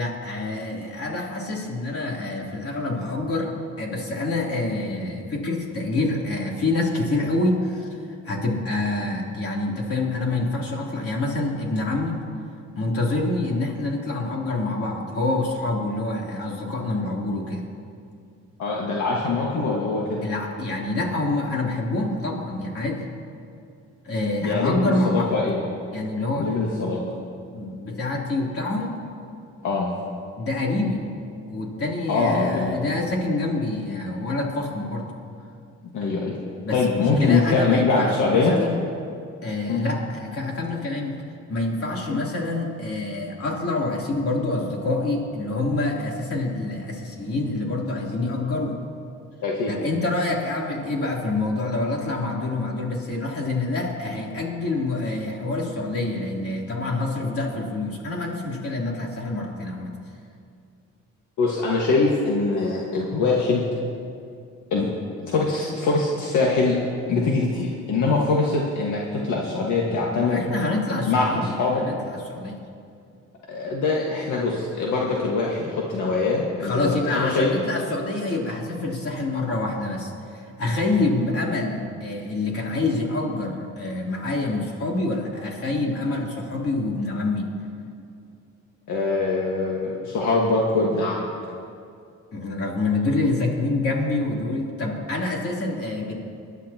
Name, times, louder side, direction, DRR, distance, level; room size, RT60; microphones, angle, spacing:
voice 1, 0.0-3.5 3.8-7.9 8.2-12.2 12.7-17.6 20.2-23.0 24.0-25.3 25.9-26.5 27.5-28.9 30.4-31.0 31.5-35.1 36.6-38.8 39.4-41.2 41.5-48.8 49.7-59.9 70.1-72.6 76.6-87.5 92.3-96.1, left 2 dB, 50° left, -3 dB, 3.3 m, -26 dB
voice 2, 18.6-20.3 24.4-25.6 26.4-27.0 29.6-29.9 32.1-32.8 35.9-36.3 36.7-38.5 39.7-39.9 49.4-49.7 61.4-63.7 64.7-64.9 65.2-66.8 67.1-70.4 71.1-71.8 73.5-77.5 88.9-91.2, left 3 dB, 75° left, -3 dB, 1.7 m, -23 dB
23.5 x 11.5 x 3.0 m, 2.4 s
cardioid pair, 90°, 30 cm